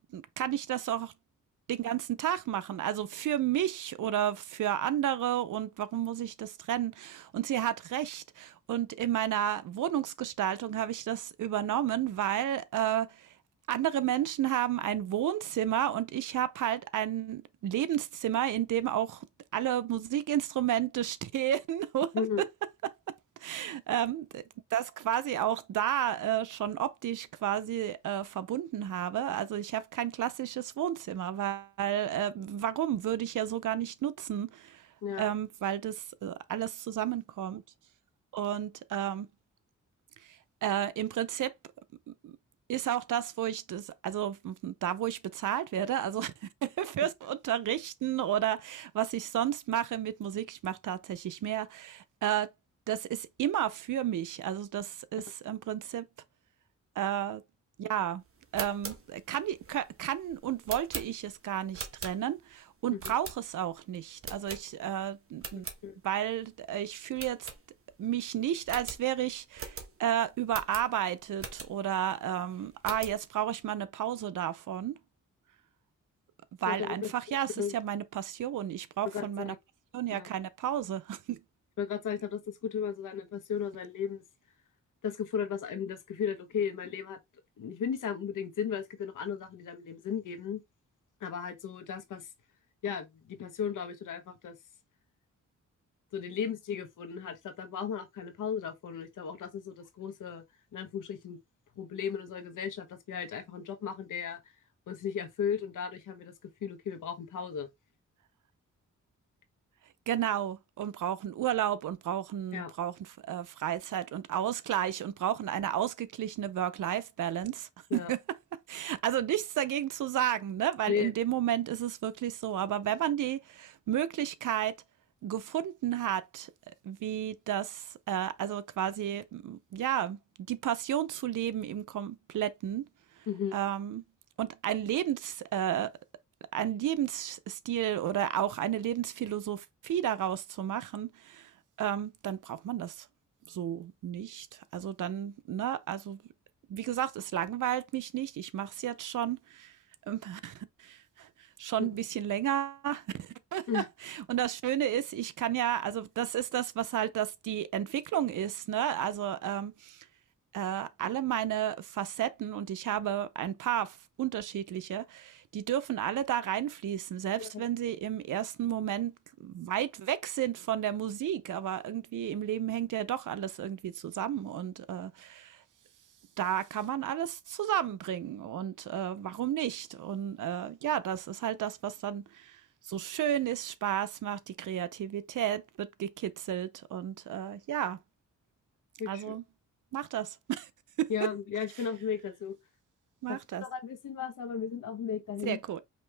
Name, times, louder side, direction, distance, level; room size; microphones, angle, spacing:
voice 1, 0.1-1.1 1.7-13.3 13.7-19.3 19.5-22.3 23.4-24.4 24.7-34.9 35.2-37.6 38.3-39.3 40.3-41.5 42.1-42.4 42.7-52.5 52.9-56.1 57.0-57.4 57.8-58.2 58.5-65.6 66.0-67.5 68.0-75.0 76.6-79.5 79.9-81.4 110.1-112.9 113.2-118.2 118.7-124.8 125.2-126.5 126.8-130.2 130.5-132.8 133.5-134.0 134.4-135.9 136.5-141.5 141.8-143.1 143.5-146.2 146.7-149.7 150.1-151.3 151.6-160.0 160.5-169.1 169.4-175.6 176.4-182.6 182.8-188.0 189.0-189.4 189.9-190.7 191.0-191.1 193.2-193.6 195.4-195.8, right 11 dB, 80° right, 0.6 m, -32 dB
voice 2, 22.1-22.5 35.0-35.3 62.9-63.1 65.6-66.0 76.7-77.1 77.6-77.7 79.0-79.6 80.1-80.3 81.8-84.2 85.0-87.2 87.6-90.6 91.2-92.3 92.8-94.6 96.1-100.4 100.7-101.4 101.8-104.4 104.9-107.7 112.5-112.7 117.9-118.1 120.9-121.1 133.3-133.6 151.8-151.9 153.7-153.9 167.4-167.6 189.0-189.2 191.1-192.5 193.3-195.6, left 7 dB, 80° left, 1.1 m, -35 dB
sound 1, 58.4-62.5 63.0-63.7 64.2-65.0 65.3-65.8 66.2-66.3 66.6-66.7 67.1-68.1 68.3-68.4 68.6-72.0 72.4-73.2, right 4 dB, 45° right, 1.3 m, -42 dB
5.2 x 3.0 x 3.3 m
cardioid pair, 80°, 31 cm